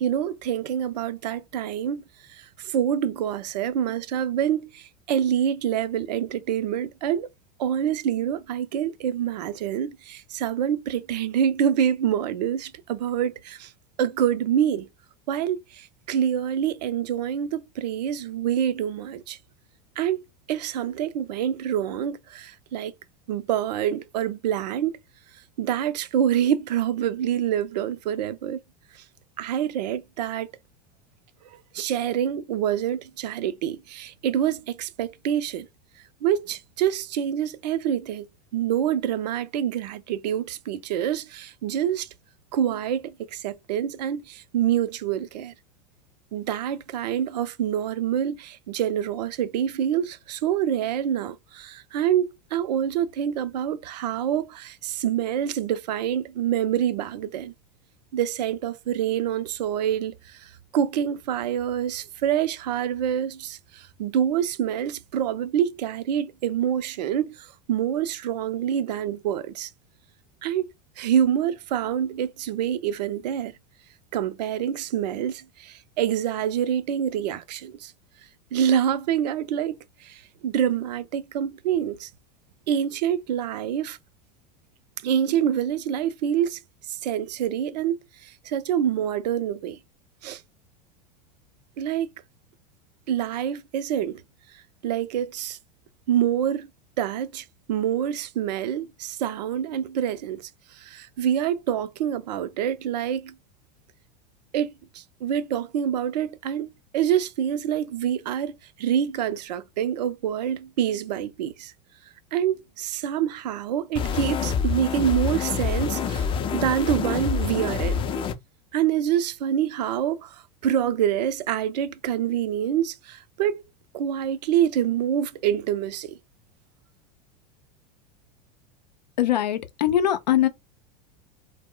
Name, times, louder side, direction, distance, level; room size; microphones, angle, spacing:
voice 1, 0.0-2.0 2.3-7.3 7.6-13.7 14.0-14.9 15.3-19.4 20.0-22.9 23.3-24.9 25.6-28.6 28.9-29.0 29.4-30.5 31.5-35.7 36.2-38.3 38.5-42.1 42.5-45.5 46.3-57.5 58.1-69.7 70.4-73.5 74.1-77.9 78.5-82.1 82.7-84.0 85.0-86.6 86.9-89.8 90.2-90.4 91.8-92.1 93.1-94.2 94.5-95.6 96.1-96.7 97.0-103.3 104.5-111.7 112.3-116.3 116.5-118.0 118.7-123.6 123.9-126.2, right 9 dB, 75° right, 0.4 m, -26 dB
sound 1, 114.0-118.3, left 6 dB, 25° left, 0.4 m, -26 dB
voice 2, 129.2-130.5, left 11 dB, 90° left, 0.5 m, -22 dB
2.1 x 2.0 x 3.6 m
hypercardioid pair, 95°, 21 cm